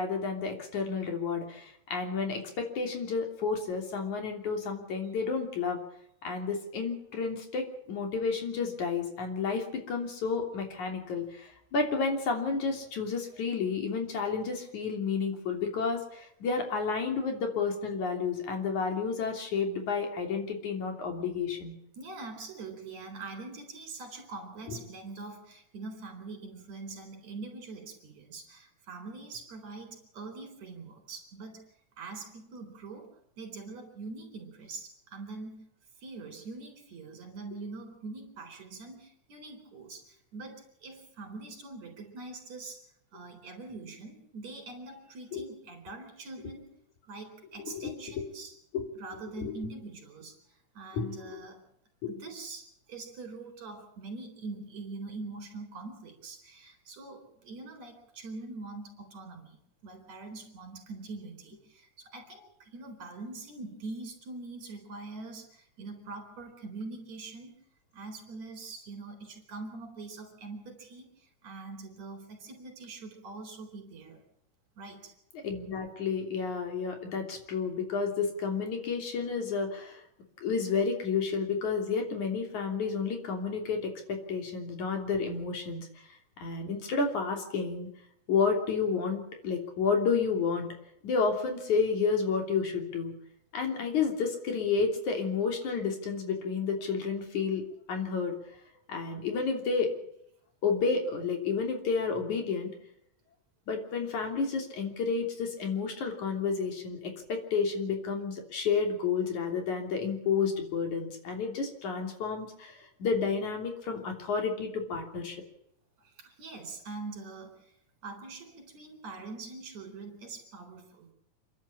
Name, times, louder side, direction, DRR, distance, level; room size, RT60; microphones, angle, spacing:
voice 1, 0.0-5.8 6.2-21.7 45.3-45.4 47.6-47.9 48.7-48.8 49.4-49.5 50.9-51.1 51.3-51.4 52.0-52.1 75.3-80.0 80.4-85.9 86.4-87.9 88.3-90.7 91.0-93.1 93.5-98.3 98.9-99.9 100.6-102.7 103.7-115.4, left 5 dB, 65° left, 3 dB, 4.5 m, -31 dB
voice 2, 22.0-31.6 32.0-35.6 36.0-42.8 43.1-46.7 47.1-48.6 49.0-51.6 52.1-67.5 67.9-74.2 74.8-75.1 113.8-114.1 116.0-117.8 118.0-121.1, right 3 dB, 60° right, 5 dB, 5.3 m, -43 dB
29.0 x 11.5 x 8.7 m, 0.74 s
omnidirectional pair, 3.7 m